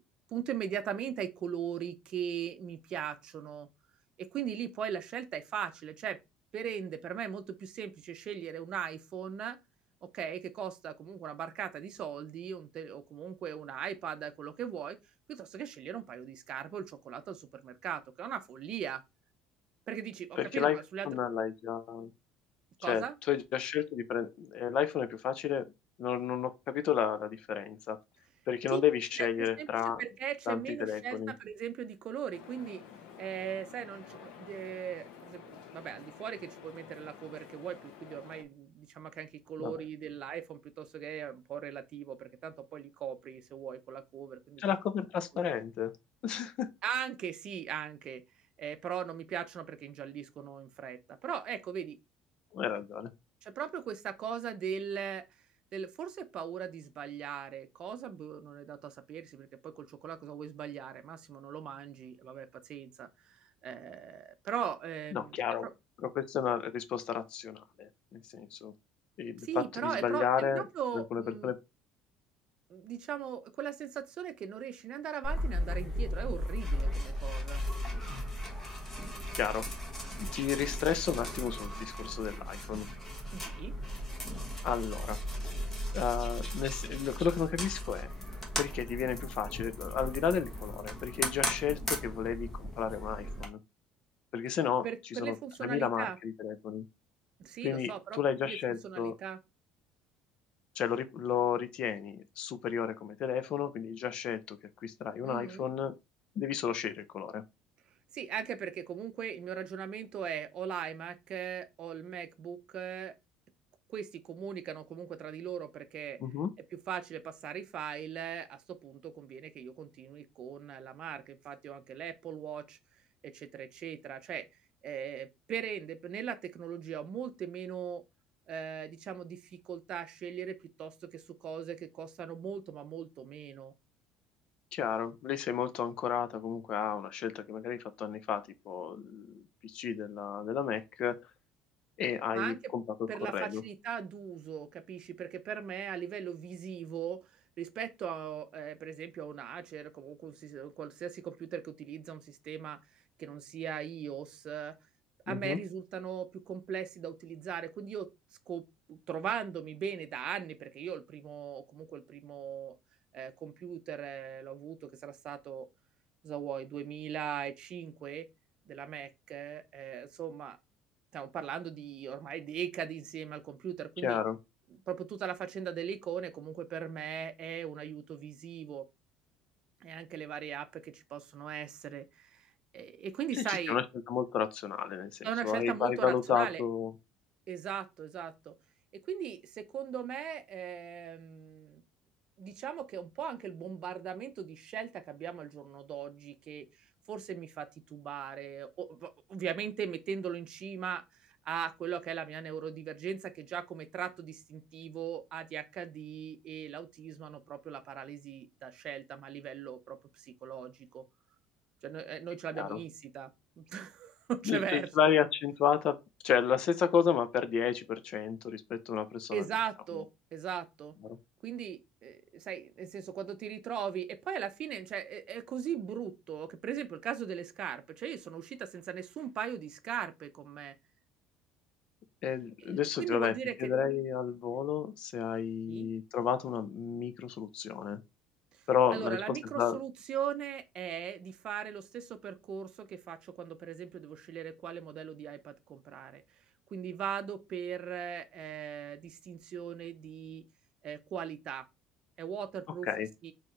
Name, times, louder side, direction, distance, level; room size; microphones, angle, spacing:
voice 1, 0.3-3.7 4.2-6.2 6.5-9.6 10.0-15.0 15.3-19.0 19.9-21.1 22.8-23.2 28.7-28.8 29.2-29.3 29.6-32.8 33.2-44.6 46.8-48.2 48.6-52.0 53.4-55.2 55.7-65.7 69.4-70.3 70.5-71.5 72.7-77.6 83.3-83.7 94.5-94.6 94.8-96.2 97.4-98.6 98.8-99.4 105.2-105.7 108.1-113.2 113.9-116.2 116.7-122.8 123.2-124.5 124.8-128.0 128.5-133.7 142.3-142.6 143.1-147.2 147.6-152.8 153.2-154.8 155.3-158.1 158.5-162.7 163.1-165.7 166.2-168.3 168.7-170.6 171.1-174.2 174.9-178.9 179.8-182.5 182.7-183.8 185.2-186.6 187.5-188.6 189.1-191.8 192.4-196.7 197.1-211.0 211.8-215.1 219.3-221.0 221.4-230.8 232.6-233.7 235.7-235.9 238.9-246.2 246.7-250.4 250.8-251.6 252.2-252.9 253.2-253.3, right 8 dB, 40° right, 0.6 m, -39 dB
voice 2, 20.4-20.8 21.0-22.1 22.8-25.6 26.0-28.0 28.5-30.0 30.5-31.3 39.6-39.7 44.6-45.9 46.2-46.7 52.5-53.1 65.1-65.7 66.0-68.7 69.2-70.6 70.9-71.6 79.3-79.6 80.2-82.9 84.6-85.2 85.9-88.1 88.6-93.6 94.3-94.9 95.2-95.3 95.6-96.9 97.6-99.1 100.8-106.0 106.4-107.4 116.2-116.5 134.7-141.3 142.0-142.8 143.3-143.6 155.3-155.6 174.0-174.4 183.4-186.9 212.6-212.8 214.5-216.0 216.2-219.4 232.2-233.3 233.6-238.0 238.7-239.8 252.8-253.1, left 8 dB, 45° left, 0.5 m, -32 dB
sound 1, 32.3-38.4, left 7 dB, 85° left, 0.9 m, -51 dB
sound 2, 75.2-93.5, equal, 15° left, 1.2 m, -36 dB
4.4 x 3.1 x 3.1 m
cardioid pair, 155°, 2 cm